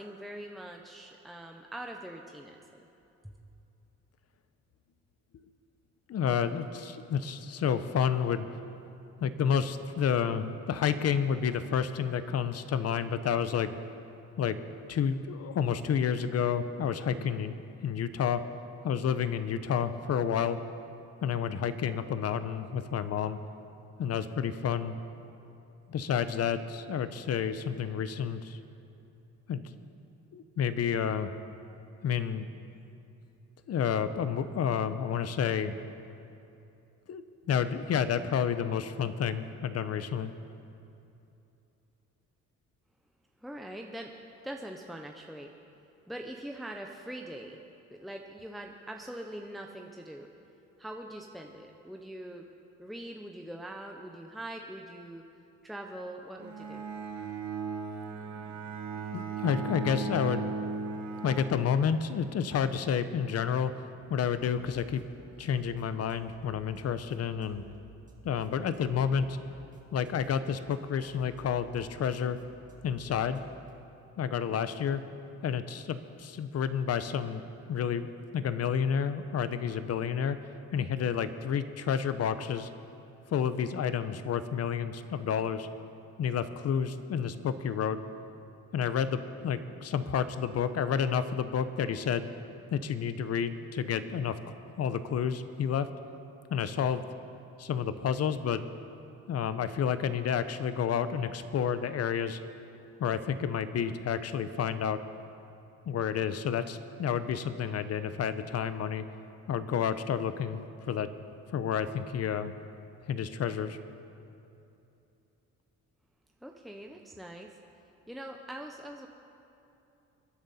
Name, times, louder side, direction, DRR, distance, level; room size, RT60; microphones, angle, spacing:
voice 1, 0.0-2.9 3.2-3.3 43.4-44.1 44.4-45.5 46.1-47.6 47.9-50.3 50.8-52.4 52.8-55.2 55.6-56.9 116.4-117.6 118.1-119.1, right 1 dB, ahead, 2 dB, 0.8 m, -43 dB
voice 2, 6.1-8.5 9.2-13.7 14.4-14.6 14.9-17.6 17.8-18.4 18.8-20.6 21.2-23.4 24.0-25.0 25.9-28.6 29.5-29.7 30.3-31.3 32.0-32.5 33.7-35.7 37.1-40.3 59.1-60.5 61.2-65.0 65.4-67.6 68.2-69.4 69.9-72.4 72.8-73.4 74.2-75.0 75.4-77.4 77.7-78.1 78.3-80.4 80.7-82.7 83.3-85.7 86.2-88.0 88.7-92.3 92.7-94.4 94.8-95.9 96.5-97.0 97.6-98.6 99.3-102.4 103.0-105.0 105.9-109.0 109.5-111.1 111.5-112.5 113.1-113.8, left 7 dB, 55° left, 11 dB, 0.8 m, -30 dB
Bowed string instrument, 56.4-62.2, right 4 dB, 65° right, 1.2 m, -37 dB
sound 1, 64.0-73.7, right 2 dB, 25° right, 2.2 m, -55 dB
22.5 x 10.5 x 4.2 m, 2.8 s
cardioid pair, 90°, 30 cm